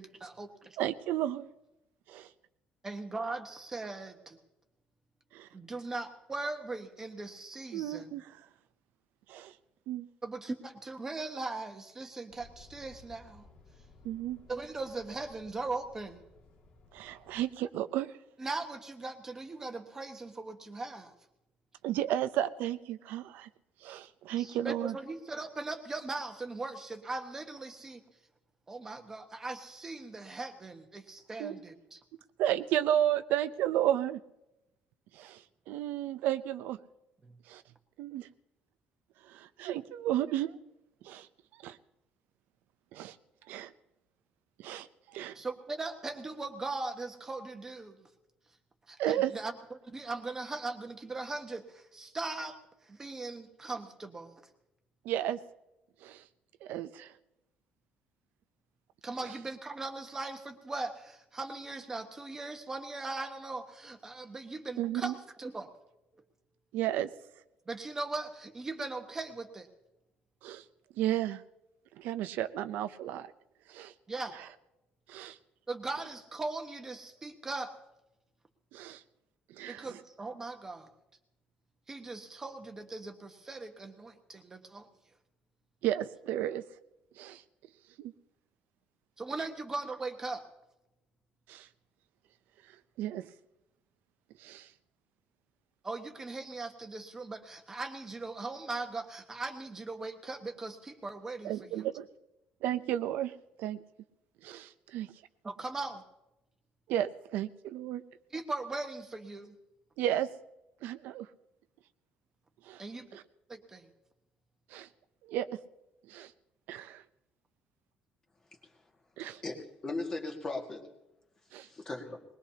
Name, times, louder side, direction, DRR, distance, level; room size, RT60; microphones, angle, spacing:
voice 1, 0.0-0.8 2.8-4.4 5.5-8.1 10.2-13.5 14.5-16.2 18.4-21.1 24.4-28.0 28.7-32.0 37.2-37.3 45.3-48.1 48.9-49.5 49.8-52.6 52.8-54.4 59.0-65.7 66.1-66.2 67.7-69.7 74.1-74.4 75.7-77.7 79.7-80.9 81.9-84.9 89.2-90.4 95.8-101.9 105.4-106.0 108.3-109.6 112.8-113.1 113.5-113.9, right 3 dB, 15° right, 5 dB, 1.2 m, -39 dB
voice 2, 0.8-1.5 2.1-2.3 5.3-5.5 7.7-8.4 9.3-9.5 9.9-10.1 14.0-14.4 16.9-18.1 21.8-23.5 23.8-25.0 31.4-31.6 32.4-34.2 35.1-36.8 37.5-37.6 38.0-38.3 39.2-40.5 41.0-41.3 41.6-41.8 42.9-43.2 43.5-43.7 44.6-45.4 49.0-49.3 55.0-55.4 56.0-56.2 56.6-57.1 64.8-65.1 66.7-67.1 70.4-70.6 71.0-71.4 72.0-73.3 73.7-73.9 75.1-75.4 78.7-79.0 79.5-80.0 85.8-86.6 87.2-87.4 88.0-88.1 91.5-91.7 93.0-93.3 94.4-94.7 101.4-102.1 102.6-103.3 103.6-103.8 104.4-105.1 106.9-108.0 110.0-110.3 110.8-111.3 112.7-112.8 113.1-113.2 114.7-114.9 115.3-115.5 116.1-116.3 116.7-117.0 119.2-119.4 121.5-121.7, right 12 dB, 90° right, 11 dB, 0.6 m, -33 dB
sound 1, 12.3-17.5, left 4 dB, 50° left, 2.2 m, -58 dB
voice 3, 119.4-120.9 121.6-122.2, left 2 dB, 20° left, 2 dB, 2.0 m, -38 dB
21.5 x 20.5 x 2.9 m, 0.91 s
cardioid pair, 170°, 3 cm